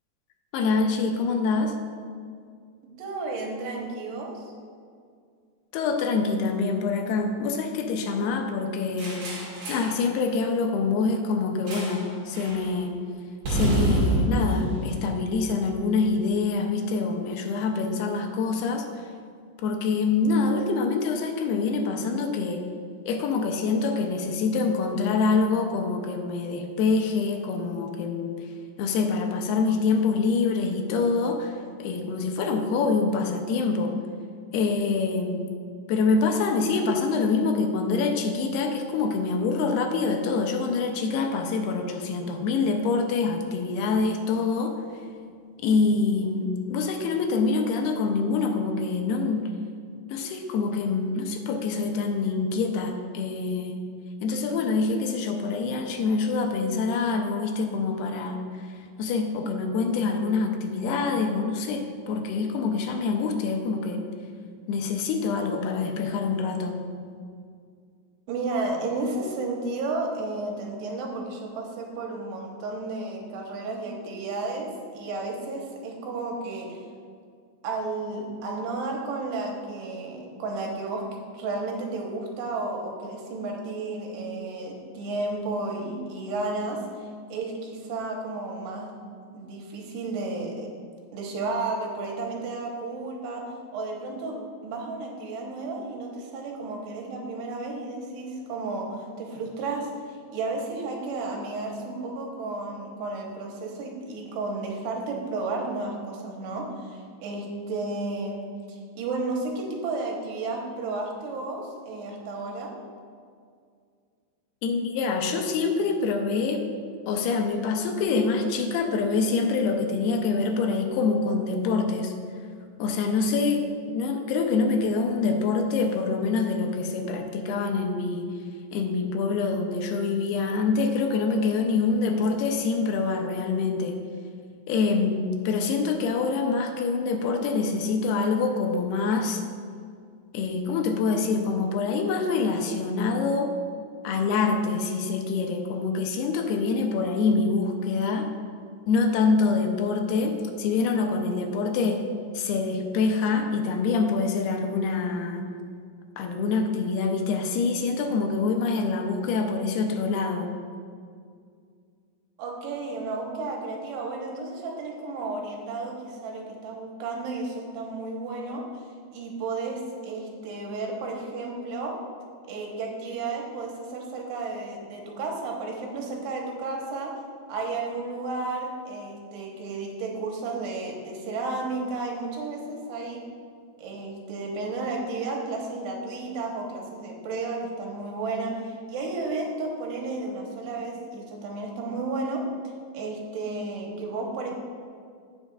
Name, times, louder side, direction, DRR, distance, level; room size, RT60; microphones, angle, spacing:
voice 1, 0.5-1.8 5.7-9.3 9.7-13.0 13.5-19.1 19.6-22.7 23.1-28.4 28.8-34.0 34.5-35.5 35.9-44.7 45.6-49.5 50.1-53.9 54.2-58.4 59.0-64.0 64.7-66.8 114.6-116.6 117.1-122.1 122.8-123.6 123.9-128.3 128.7-134.0 134.7-139.4 140.3-143.5 144.0-148.3 148.9-152.1 152.3-155.5 156.2-160.5, left 4 dB, 85° left, 4 dB, 2.6 m, -25 dB
voice 2, 3.0-4.5 68.3-76.8 77.6-81.0 81.3-88.9 89.3-90.7 91.1-108.4 108.7-112.7 162.4-168.6 169.1-171.9 172.5-177.1 177.5-183.2 183.8-192.4 192.9-194.5, right 3 dB, 85° right, 0 dB, 3.2 m, -32 dB
sound 1, 9.0-10.0 11.7-12.1 12.3-12.6 13.4-15.8, right 1 dB, 55° right, 3.0 m, -27 dB
16.0 x 6.2 x 2.4 m, 2.2 s
omnidirectional pair, 4.7 m